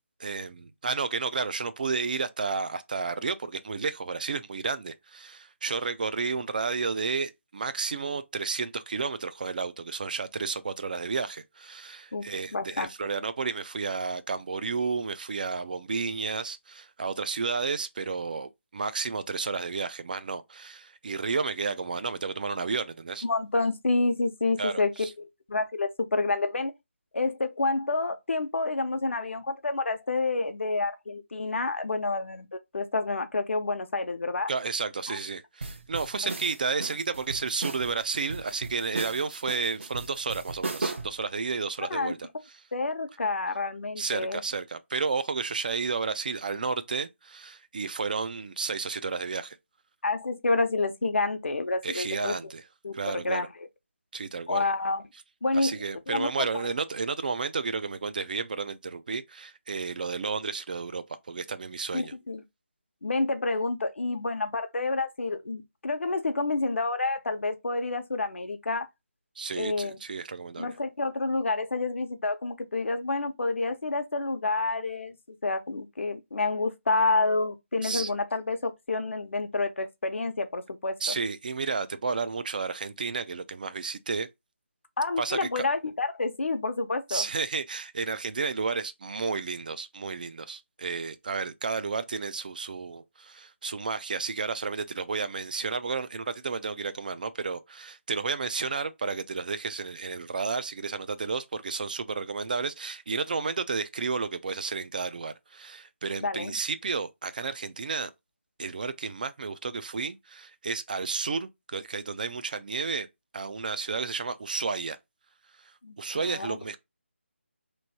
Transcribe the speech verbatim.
Eh, ah, no, que no, claro, yo no pude ir hasta, hasta Río porque es muy lejos, Brasil es muy grande. Yo recorrí un radio de máximo trescientos kilómetros con el auto, que son ya tres o cuatro horas de viaje. Uf, Eh, desde bastante. Florianópolis me fui a Camboriú, me fui a Bombiñas, a otras ciudades, pero máximo tres horas de viaje, más no. Y Río me queda como, no, me tengo que tomar un avión, Un ¿entendés? montón, sí, sí, sí, sí, Claro. sé que Brasil es súper grande. Ven, este, ¿cuánto tiempo, digamos, en avión, cuánto te demoraste de, de Argentina? Bueno, de- tú, tú estás, me ima- creo que en Buenos Aires, ¿verdad? Ca- Exacto, sí, sí, sí. No, fue cerquita, eh, cerquita porque es el sur de Brasil, así que el, el avión fue, fueron dos horas más o menos, dos horas de ida y dos horas de Ah, vuelta. súper cerca, Cerca, realmente. cerca. Pero ojo que yo ya he ido a Brasil al norte y fueron seis o siete horas de viaje. Así es que Brasil es gigante, Es Brasil es, es gigante, súper claro, claro. grande. Sí, tal cual. Wow. Bueno, Así que, y pero me digamos, muero. En otro, en otro momento quiero que me cuentes bien, perdón, te interrumpí, eh, lo de Londres y lo de Europa, porque es también mi sí, sueño. sí, sí. Ven, te pregunto, y bueno, aparte de Brasil, creo que me estoy convenciendo ahora de tal vez poder ir a Sudamérica. Sí, sí, eh, sí, es no recomendable. sé qué otros lugares hayas visitado, como que tú digas, bueno, podrías ir a estos lugares, o sea, como que me han gustado. ¿Tienes alguna tal vez opción en- dentro de tu experiencia, por supuesto? Sí, y mira, te puedo hablar mucho de Argentina, que es lo que más visité. Ah, Pasa mira, que puedo ir ca- a visitarte, sí, por supuesto. sí, en Argentina hay lugares muy lindos, muy lindos. Eh, a ver, cada lugar tiene su, su, su magia, así que ahora solamente te los voy a mencionar, porque ahora en un ratito me tengo que ir a comer, ¿no? Pero te los voy a mencionar para que te los dejes en, el en el radar, si querés anótatelos, porque son súper recomendables. Y en otro momento te describo lo que puedes hacer en cada lugar. Pero en Dale. principio, acá en Argentina, el lugar que más me gustó que fui es al sur, que, que hay- donde hay mucha nieve, a una ciudad que se llama Ushuaia. Ushuaia es lo, Ushuaia.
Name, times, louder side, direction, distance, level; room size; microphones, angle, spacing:
voice 1, 0.2-23.2 24.6-25.1 34.5-42.2 44.0-49.6 51.8-52.6 52.9-53.5 54.1-54.6 55.5-62.1 69.4-70.7 77.8-78.1 81.0-84.3 85.2-85.6 87.1-108.1 108.6-113.1 113.3-115.0 116.0-116.8, right 4 dB, 40° right, 0.4 m, -32 dB
voice 2, 12.5-12.9 23.2-26.7 27.1-32.5 32.7-34.5 35.1-35.2 41.8-42.1 42.7-44.4 50.0-52.3 52.8-53.7 54.5-55.0 55.4-55.8 56.1-56.5 61.9-62.4 63.0-68.9 69.6-70.0 70.6-81.1 85.0-87.2 106.2-106.5 115.8-116.6, left 3 dB, 70° left, 0.8 m, -29 dB
sound 1, 35.6-41.2, right 3 dB, 65° right, 0.9 m, -36 dB
3.1 x 2.6 x 4.1 m
figure-of-eight pair, 165°, 7 cm